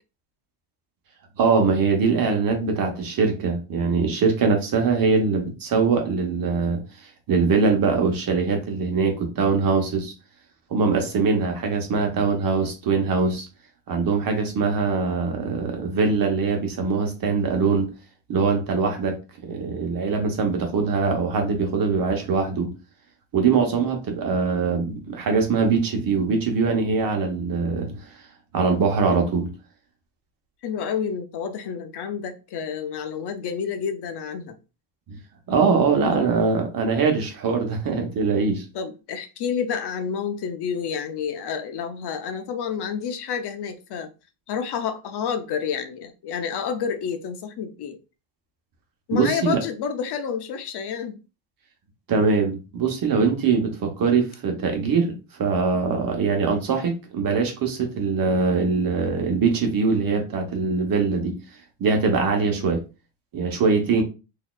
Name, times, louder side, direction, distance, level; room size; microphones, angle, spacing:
voice 1, 1.4-6.8 7.3-10.1 10.7-13.5 13.9-17.9 18.3-19.2 19.4-22.7 23.3-28.0 28.5-29.5 35.1-35.2 35.5-38.6 49.1-49.6 52.1-61.4 61.8-62.8 63.3-64.0, right 4 dB, 45° right, 1.0 m, -22 dB
voice 2, 30.6-34.6 36.1-36.2 38.7-44.1 44.5-48.0 49.1-51.2 62.6-62.8 63.9-64.0, left 7 dB, 55° left, 0.6 m, -29 dB
4.1 x 2.8 x 2.3 m
cardioid pair, 135°, 50 cm